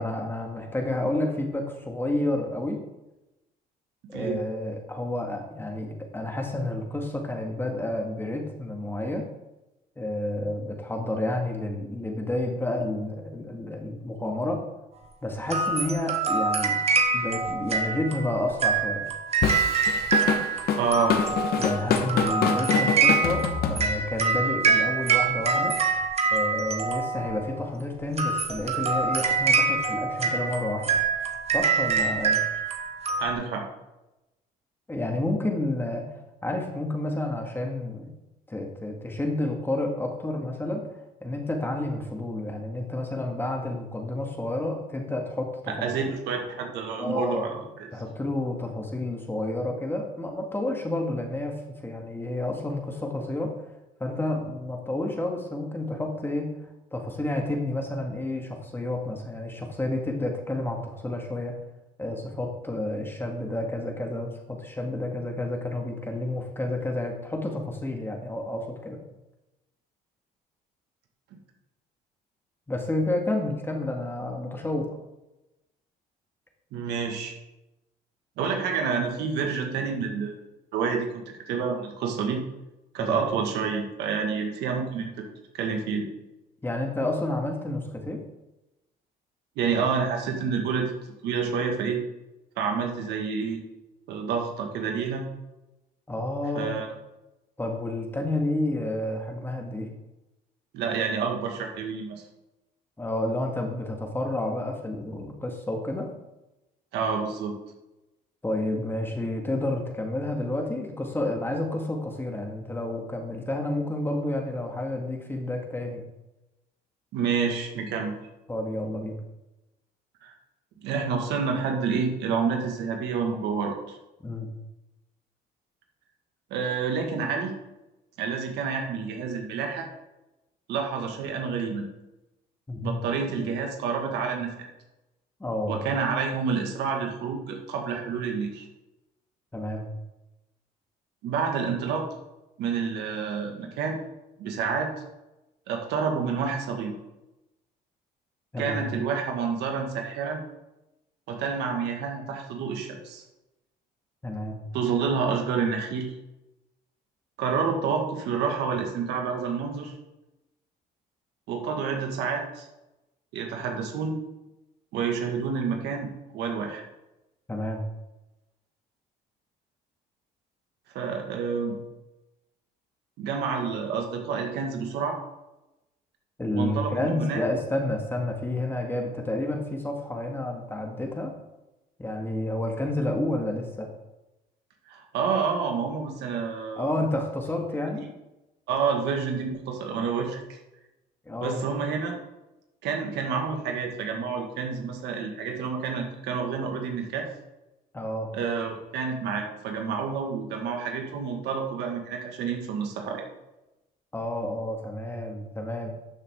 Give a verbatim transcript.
أنا محتاج هاقول لك feedback صغير أوي. إيه؟ آآ هو يعني أنا حاسس إن القصة كانت بادئة برتم معيّن، آآ بتحضّر يعني لل لبداية بقى ال ال ال المغامرة، بس حاسس إن هي يعني بقت يعني الريتم بقى أسرع شوية. آه. يعني حاسس إن رتم القصة آآ كان بادئ الأول واحدة، واحدة، آآ ولسه هيبقى في تحضير تاني، بس لقيت اللي هي إيه، حاسس إن هي دخلت في الأكشن كده مرّة واحدة، صح والّا؟ عندك حق. يعني ممكن عارف ممكن مثلًا عشان ت ت تشد القارئ أكتر مثلًا، إن أنت تعلّي من فضوله، يعني إن أنت مثلًا بعد المقدمة الصغيرة تبدأ تحط أ أزيد تفاصيل. شوية لحد آه أقول له على آه، الأحداث. تحط له تفاصيل صغيرة كده، ما ما تطوّلش برضه لإن هي ف ف يعني هي أصلًا قصة قصيرة، فأنت ما تطوّلش أوي، بس ممكن تحط إيه، تفاصيل يعني تبني مثلًا إيه، شخصيات مثلًا، يعني الشخصية دي تبدأ تتكلم عن تفاصيلها شوية، آآ صفات آه، الشاب ده كذا، كذا، صفات الشاب ده كذا، كذا، كانوا بيتكلموا في كذا، كذا، يعني تحط تفاصيل يعني أ أقصد كده. بس ك كمّل، كمّل أنا متشوّق. ماشي. أقول لك حاجة، أنا أنا في version تاني من ال الرواية دي كنت كاتبها، من القصة دي كانت أطول شوية، فيعني اللي فيها ممكن أنت تتكلم فيها. يعني أنت أصلًا عملت نسختين؟ يعني اه انا حسيت ان البولت طويله شويه فايه، فعملت زي ايه، ضغطه كده ليها. آه، فلا طب والتانية دي آآ حجمها قد إيه؟ يعني اكبر شهرين مثلا. آه، اللي هو أنت بتتفرّع بقى في القصة وكده؟ اه بالظبط. طيب ماشي، تقدر تكمّلها دلوقتي؟ القصة أنا عايز القصة القصيرة، يعني أنت لو كمّلتها أنا ممكن برضه يعني لو حابب أدّيك feedback تاني. ماشي نكمل. طب يالّا بينا. احنا وصلنا لحد الايه، العملات الذهبيه والمجوهرات. إمم. آه لكن علي الذي كان يحمل جهاز الملاحه لاحظ شيئا غريبا. اهم. بطاريه الجهاز قاربت على النفاد، آه. وكان عليهم الاسراع للخروج قبل حلول الليل. تمام. بعد الانطلاق من المكان بساعات اقتربوا من واحة صغيرة. كانت تمام. الواحة منظرا ساحرا، وتلمع مياهها تحت ضوء الشمس، تمام. تظللها أشجار النخيل. قرروا التوقف للراحة والاستمتاع بهذا المنظر، وقضوا عدة ساعات يتحدثون ويشاهدون المكان والواحة. تمام. فجمع الأصدقاء الكنز بسرعة وانطلقوا من الكنز لأ، هناك. استنى، استنى، في هنا جاب أنت تقريبًا في صفحة هنا أنت عدّيتها، يعني هو الكنز لاقوه والّا لسه؟ اه اه ما هم بس انا آه، أنت اختصرت يعني؟ دي اه الفيرجن دي مختصرة وانا بقول لك. آه بس هم ماشي. هنا كان كان معاهم الحاجات، فجمعوا الكنز مثلا، الحاجات اللي هم كانوا كانوا واخدينها اوريدي من الكهف. آه. آه كانت معاهم فجمعوها وجمعوا حاجتهم وانطلقوا بقى من هناك عشان يمشوا من الصحراء. آه، آه، تمام، تمام.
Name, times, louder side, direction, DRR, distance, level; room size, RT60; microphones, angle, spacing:
voice 1, 0.0-2.8 4.1-9.2 10.0-14.6 15.2-16.8 17.1-19.0 21.6-25.7 26.3-31.0 31.5-32.4 34.9-36.1 36.4-38.1 38.5-40.8 41.2-46.1 47.0-47.5 47.9-51.6 51.8-53.5 54.0-56.5 56.9-61.5 62.0-69.0 72.7-74.9 83.0-83.2 86.6-88.2 96.1-96.7 97.6-99.9 103.0-106.1 108.4-116.0 118.5-119.2 124.2-124.5 132.7-133.0 135.4-135.8 139.5-139.8 148.5-148.8 154.2-154.6 167.5-167.8 176.4-181.3 182.0-183.9 186.8-188.1 191.3-191.6 197.9-198.3 204.1-205.9, left 1 dB, 15° left, 2 dB, 1.8 m, -30 dB
voice 2, 4.1-4.4 20.8-21.2 33.2-33.7 45.8-47.9 76.7-77.3 78.4-80.4 80.7-82.4 82.9-85.2 85.5-86.1 89.6-90.9 91.2-92.0 92.6-93.6 94.1-95.2 96.5-96.9 100.7-102.2 106.9-107.5 117.1-118.2 120.2-120.3 120.8-124.0 126.5-127.5 128.2-129.9 130.7-131.8 132.8-134.7 135.7-138.7 141.2-142.1 142.6-144.0 144.4-144.9 145.7-147.0 148.6-150.4 151.3-153.2 154.7-156.1 157.4-160.0 161.5-162.7 163.3-164.2 164.9-166.9 170.9-171.8 173.2-175.2 176.6-177.4 184.9-186.9 188.7-190.6 191.4-192.2 192.8-197.3 198.3-203.2, right 6 dB, 85° right, 3 dB, 1.8 m, -28 dB
sound 1, 15.5-27.4 28.1-33.3, right 5 dB, 40° right, 1.3 m, -25 dB
Drum kit / Drum, 19.4-24.2, left 6 dB, 65° left, 1.2 m, -25 dB
12.5 x 6.5 x 3.7 m, 0.96 s
cardioid pair, 110°, 17 cm